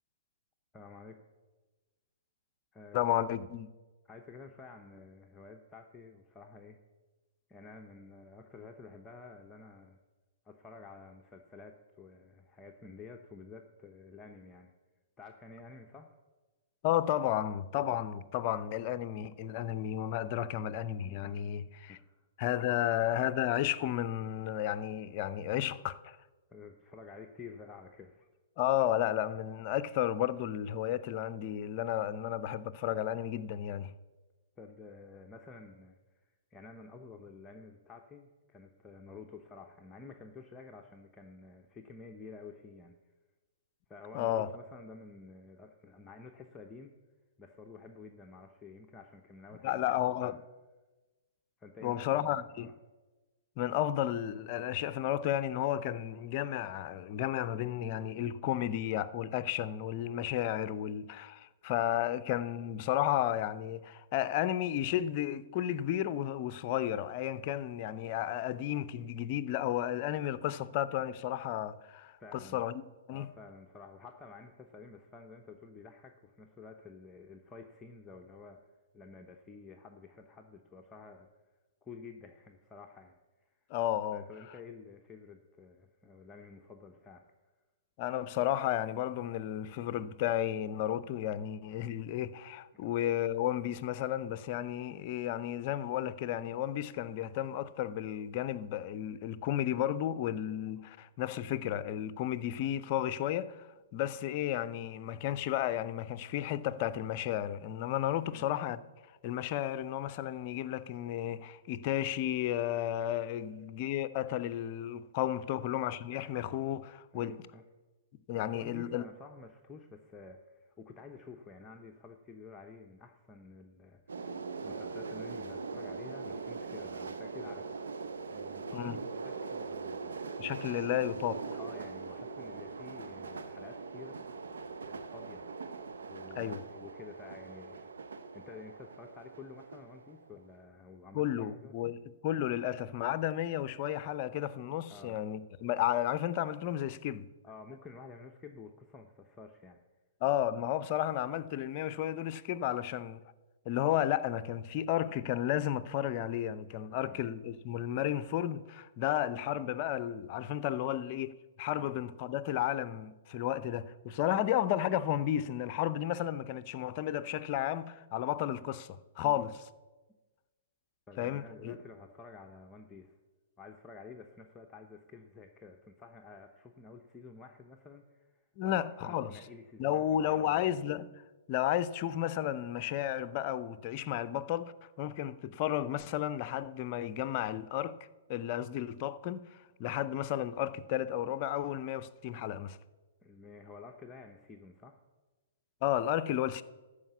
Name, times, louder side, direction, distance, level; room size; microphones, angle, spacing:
voice 1, 0.7-1.2 2.7-3.3 4.0-6.8 7.5-10.0 10.4-14.7 15.2-16.1 21.2-21.4 21.9-22.3 22.6-22.9 26.5-28.3 34.6-43.0 43.9-46.9 47.4-50.4 51.6-52.7 72.2-72.6 73.1-81.3 81.8-83.6 84.1-87.2 92.7-92.9 108.2-108.5 113.6-113.7 115.4-115.7 117.1-117.6 118.3-130.2 131.6-134.2 134.8-135.5 136.1-137.9 138.3-141.9 144.9-145.2 147.4-149.8 156.9-157.2 161.8-162.0 169.2-169.5 171.1-173.2 173.6-180.8 193.2-195.0, left 4 dB, 15° left, 0.8 m, -51 dB
voice 2, 2.9-3.7 16.8-22.0 22.4-26.2 28.6-33.9 44.1-44.5 49.6-50.4 51.8-52.7 53.6-72.7 73.1-73.3 83.7-84.2 88.0-103.7 103.9-108.8 109.2-117.4 118.3-119.0 128.7-129.0 130.4-131.4 136.4-136.6 141.1-147.3 150.2-153.2 153.7-169.6 171.2-171.8 178.6-179.3 179.8-181.1 181.5-184.7 185.0-188.0 188.3-189.4 189.8-192.8 195.8-196.6, left 12 dB, 45° left, 0.6 m, -33 dB
sound 1, 124.1-140.5, right 4 dB, 75° right, 0.8 m, -41 dB
13.0 x 5.0 x 8.2 m
figure-of-eight pair, 115°, 0 cm